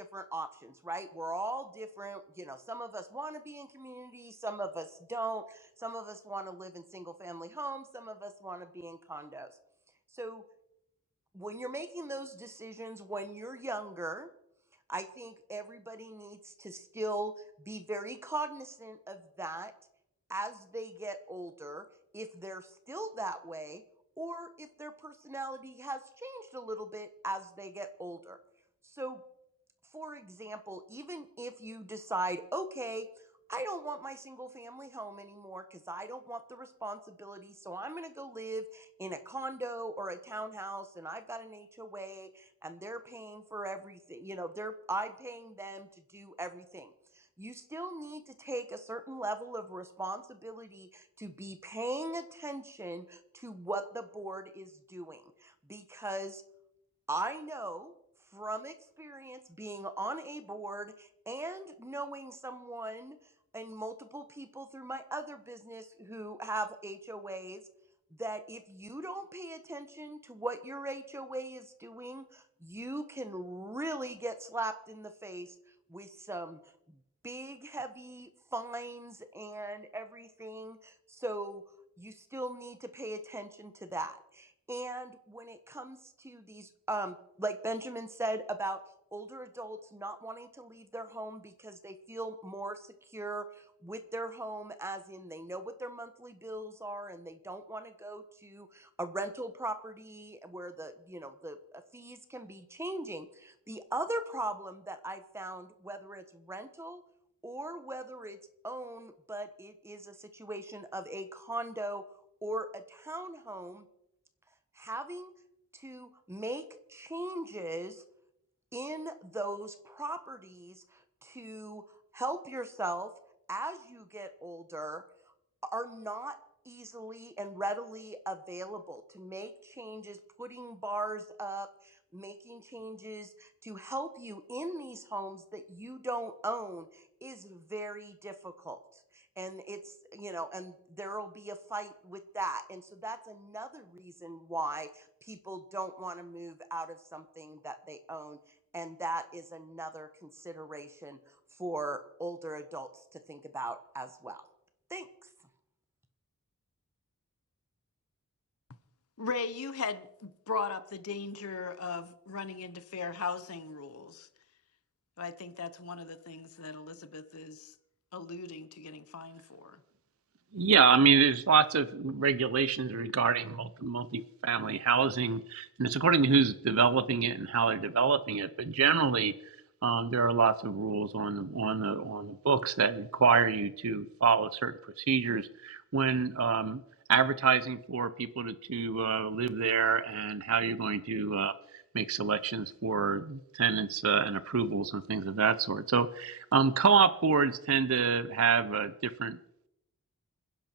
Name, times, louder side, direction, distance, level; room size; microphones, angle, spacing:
voice 1, 0.0-9.5 10.1-10.4 11.3-14.3 14.9-17.3 17.6-19.7 20.3-21.8 22.1-23.8 24.2-28.4 28.9-29.2 29.9-33.1 33.5-56.4 57.1-57.9 58.3-63.2 63.5-67.6 68.2-75.5 75.9-76.6 76.9-77.0 77.2-81.6 82.0-88.8 89.1-107.0 107.4-108.4 108.6-112.0 112.4-113.9 114.8-115.3 115.7-116.6 116.9-118.0 118.7-121.8 122.1-123.1 123.5-125.0 125.6-126.4 126.6-138.8 139.1-148.4 148.7-151.2 151.6-154.4 154.9-155.1, right 1 dB, 10° right, 1.2 m, -40 dB
voice 2, 159.2-164.3 165.2-167.7 168.1-169.8, left 4 dB, 85° left, 1.0 m, -38 dB
voice 3, 170.5-179.3 179.8-186.8 187.1-191.5 191.9-199.4, right 5 dB, 70° right, 0.8 m, -27 dB
26.5 x 11.0 x 4.5 m
head